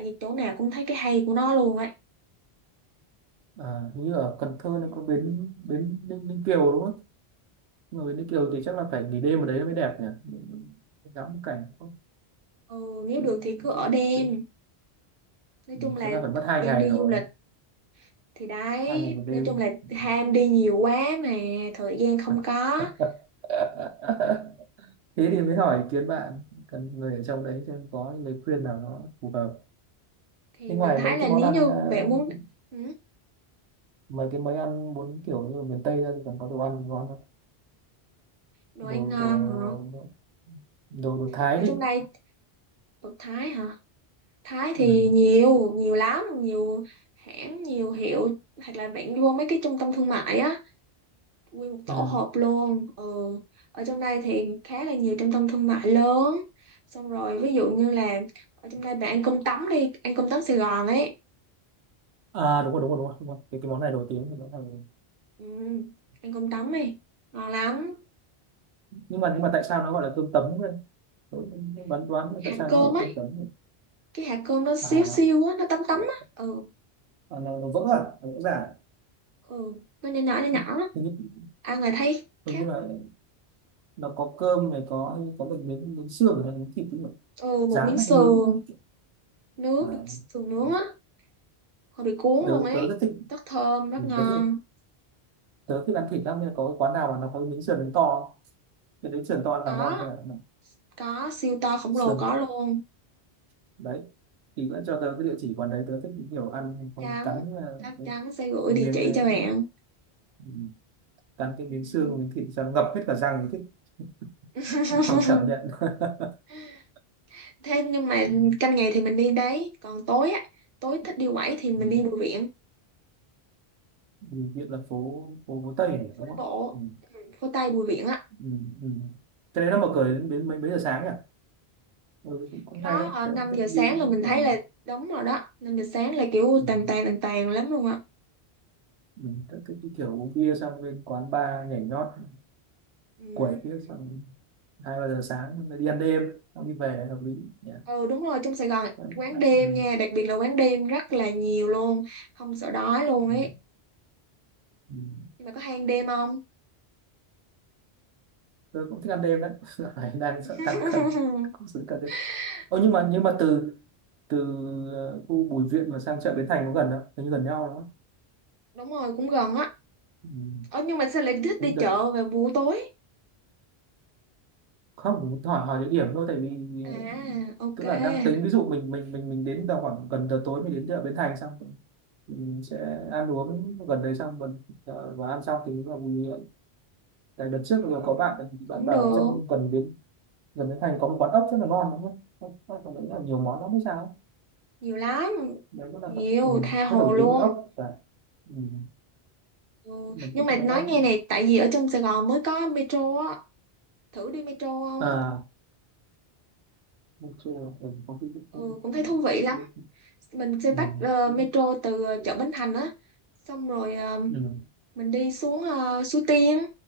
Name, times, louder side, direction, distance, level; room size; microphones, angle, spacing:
voice 1, 0.0-1.9 12.7-14.4 15.7-16.3 16.6-17.3 18.4-22.9 30.6-32.3 32.7-33.0 38.8-39.7 41.6-42.0 43.0-43.8 44.4-46.9 47.2-50.6 51.5-53.4 53.7-56.4 56.9-58.3 58.6-61.1 65.4-65.9 66.2-67.0 67.3-68.0 72.4-73.1 74.2-76.7 79.5-80.9 81.6-82.2 82.5-82.7 87.4-88.6 89.6-90.9 92.0-92.9 93.5-94.6 99.7-100.1 101.0-102.8 107.0-107.4 107.8-109.6 111.8-112.2 114.5-115.5 116.5-116.7 117.3-120.5 120.8-122.5 126.4-126.8 127.1-128.2 132.8-138.0 143.2-143.6 147.9-153.5 155.4-156.4 160.6-161.5 162.1-162.6 168.8-169.7 170.7-172.9 176.8-178.3 188.7-189.4 194.8-195.6 196.1-197.5 199.9-203.4 204.1-205.1 208.5-209.7 210.3-212.9 213.5-214.4 215.0-216.7, right 3 dB, 60° right, 0.8 m, -25 dB
voice 2, 3.6-7.0 7.9-10.7 11.2-11.9 13.2-14.3 15.8-17.2 18.9-19.6 20.0-20.3 22.8-23.2 23.5-29.6 30.7-32.4 34.1-37.2 38.8-40.1 40.5-40.6 40.9-41.9 44.8-45.1 51.9-52.2 62.3-64.8 68.9-70.8 71.3-73.5 74.8-75.2 75.9-76.1 77.3-78.7 80.5-80.7 80.9-81.5 82.5-83.1 84.0-87.2 87.7-88.6 89.8-90.2 90.6-90.7 92.4-93.2 94.0-94.4 95.7-98.3 99.0-100.4 102.1-102.2 103.8-104.1 104.6-108.1 108.7-109.5 110.4-110.7 111.4-113.7 114.0-114.3 114.6-116.3 118.3-118.5 121.8-122.0 124.2-126.4 126.7-126.9 128.4-129.2 129.5-131.2 132.2-134.6 136.6-136.7 139.2-142.3 143.4-144.2 144.8-147.8 149.0-149.8 153.3-153.5 154.9-155.3 158.7-161.1 161.6-162.2 162.7-163.8 164.3-167.9 170.2-170.7 171.6-172.0 175.0-177.4 177.8-181.8 182.3-184.6 184.9-186.5 187.4-190.0 190.6-194.2 195.7-198.0 198.5-198.9 200.1-200.9 205.0-205.4 207.2-209.1 209.5-209.7 210.7-211.4 212.2-212.4 214.3-214.6, right 7 dB, 90° right, 0.9 m, -29 dB
2.6 x 2.3 x 3.7 m
omnidirectional pair, 1.1 m